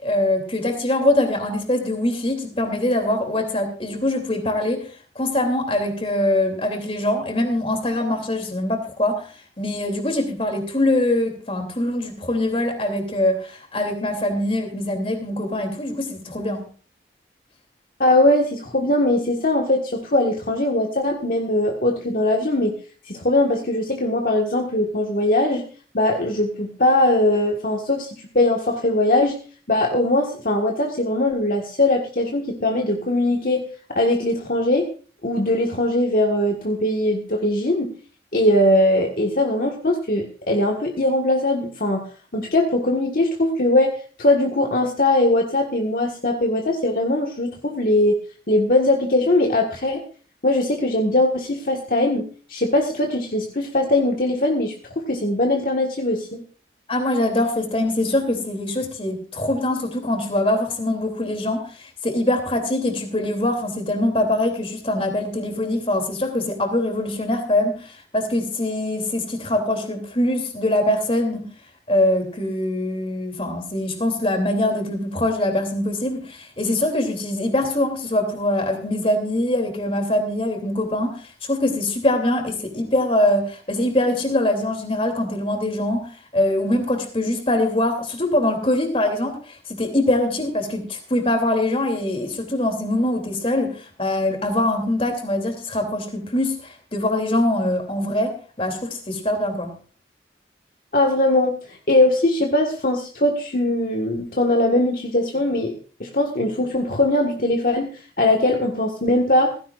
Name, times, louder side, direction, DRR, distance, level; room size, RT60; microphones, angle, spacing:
voice 1, 0.0-16.6 56.9-71.4 71.9-99.7, left 1 dB, 30° left, 5 dB, 2.9 m, -23 dB
voice 2, 18.0-22.7 23.1-25.6 25.9-28.1 28.3-29.4 29.7-33.6 33.9-34.9 35.2-37.9 38.3-48.2 48.5-50.0 50.4-56.4 100.9-105.7 106.0-109.6, left 1 dB, 50° left, 1 dB, 1.6 m, -20 dB
16.5 x 15.5 x 2.5 m, 0.39 s
head